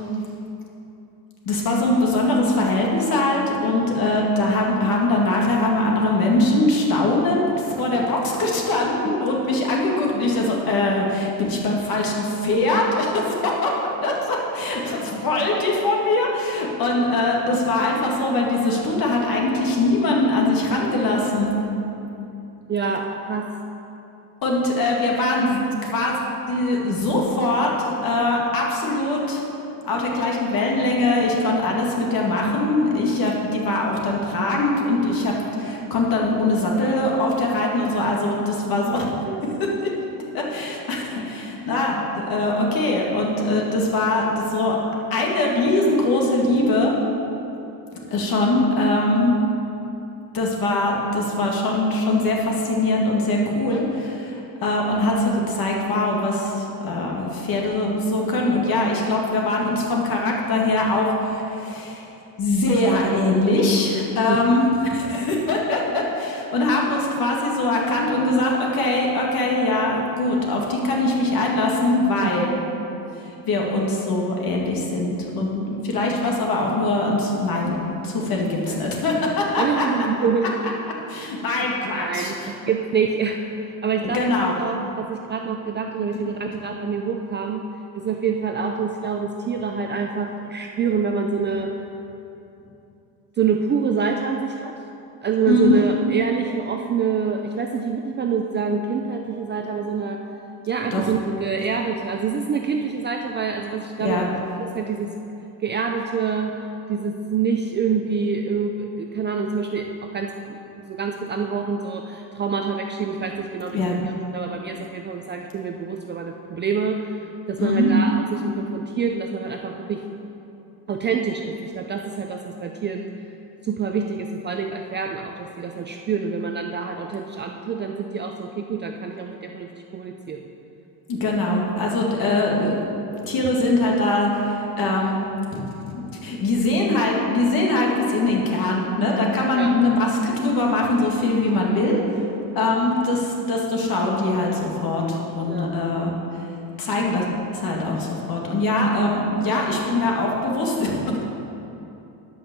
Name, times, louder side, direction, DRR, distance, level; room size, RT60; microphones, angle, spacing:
voice 1, 1.5-21.5 24.4-26.2 26.5-29.4 29.8-39.0 39.6-39.9 40.3-44.8 45.1-46.9 48.1-49.4 50.3-62.1 62.4-72.6 73.2-77.8 78.0-80.1 81.1-82.3 84.1-84.6 86.1-86.2 95.5-95.8 100.9-101.1 104.0-104.2 113.7-114.0 117.6-117.9 131.1-132.8 133.3-135.2 135.5-135.6 136.2-142.0 142.5-146.1 146.8-147.2 147.5-150.9, left 2 dB, 45° left, -1 dB, 2.2 m, -22 dB
voice 2, 22.7-23.5 39.3-39.6 64.3-64.4 72.2-72.3 78.7-78.8 79.6-80.6 82.0-83.4 83.8-84.2 84.6-87.6 87.9-91.7 93.4-94.7 95.2-100.2 100.7-104.2 104.7-105.1 105.6-106.5 106.9-109.9 110.1-110.6 110.9-113.8 114.3-117.2 117.5-120.0 120.9-123.1 123.6-130.4 139.5-139.7 145.5-145.7, right 6 dB, 25° right, 3 dB, 0.4 m, -26 dB
11.0 x 5.5 x 6.9 m, 2.9 s
supercardioid pair, 115°, 47 cm